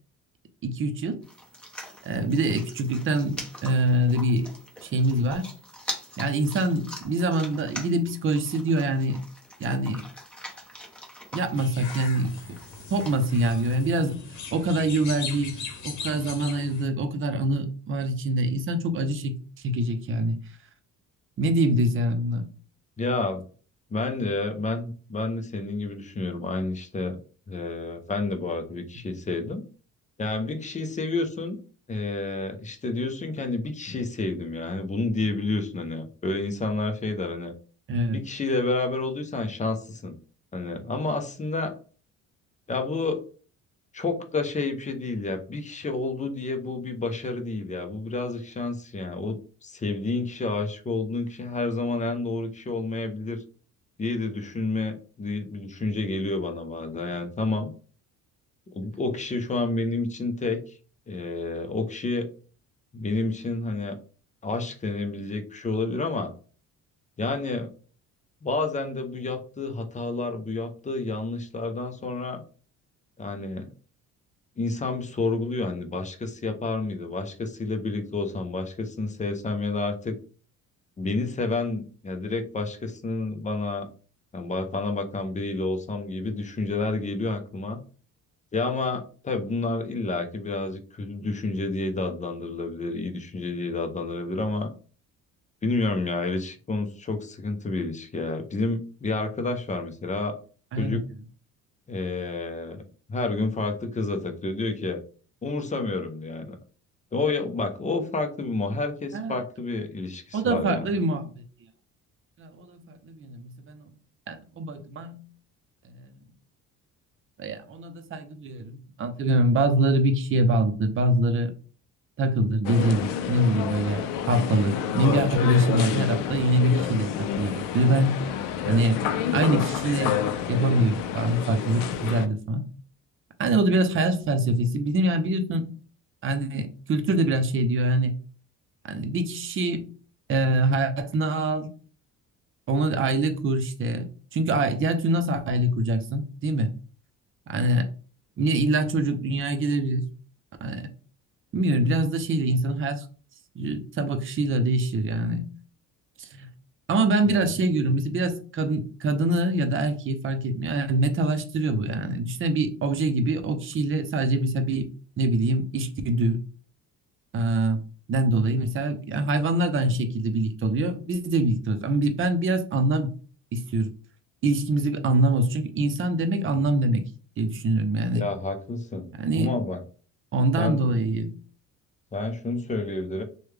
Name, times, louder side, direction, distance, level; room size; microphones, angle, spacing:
voice 1, 0.6-1.2 2.0-4.5 4.8-5.5 6.2-9.2 9.6-10.0 11.3-12.3 12.9-14.2 14.5-19.4 19.6-20.4 21.4-22.5 37.9-38.2 100.7-101.0 109.1-109.4 110.3-111.4 112.4-113.8 114.3-115.2 117.4-121.5 122.2-128.2 128.7-129.0 129.3-130.2 130.5-132.7 133.4-135.7 136.2-138.2 138.9-139.9 140.3-141.7 142.7-144.1 144.3-146.7 147.5-147.9 148.4-150.1 150.6-150.9 151.5-153.1 153.6-155.5 156.2-156.5 156.9-164.9 165.2-166.4 167.3-173.1 173.5-173.9 174.4-177.1 177.4-178.3 179.2-179.5 180.3-181.3, right 1 dB, 40° right, 0.6 m, -24 dB
sound 1, 1.2-14.1, equal, 5° left, 0.9 m, -43 dB
sound 2, 11.6-16.9, left 5 dB, 60° left, 0.9 m, -39 dB
voice 2, 23.0-23.4 23.9-27.2 27.5-29.6 30.2-31.6 31.9-37.5 38.1-40.2 40.5-41.7 42.7-43.2 43.9-53.4 54.0-57.7 58.7-60.6 61.1-62.3 62.9-64.0 64.4-66.3 67.2-67.7 68.4-72.4 73.2-73.7 74.6-80.2 81.0-83.9 84.3-87.8 88.5-94.7 95.6-100.3 100.8-101.0 101.9-102.8 103.1-105.0 105.4-106.6 107.1-110.9 157.3-157.5 178.1-179.1 179.3-179.8 180.6-180.8 182.1-183.2, left 3 dB, 20° left, 0.6 m, -29 dB
sound 3, 122.6-132.3, left 10 dB, 85° left, 0.5 m, -29 dB
3.1 x 2.3 x 3.2 m
cardioid pair, 95°, 32 cm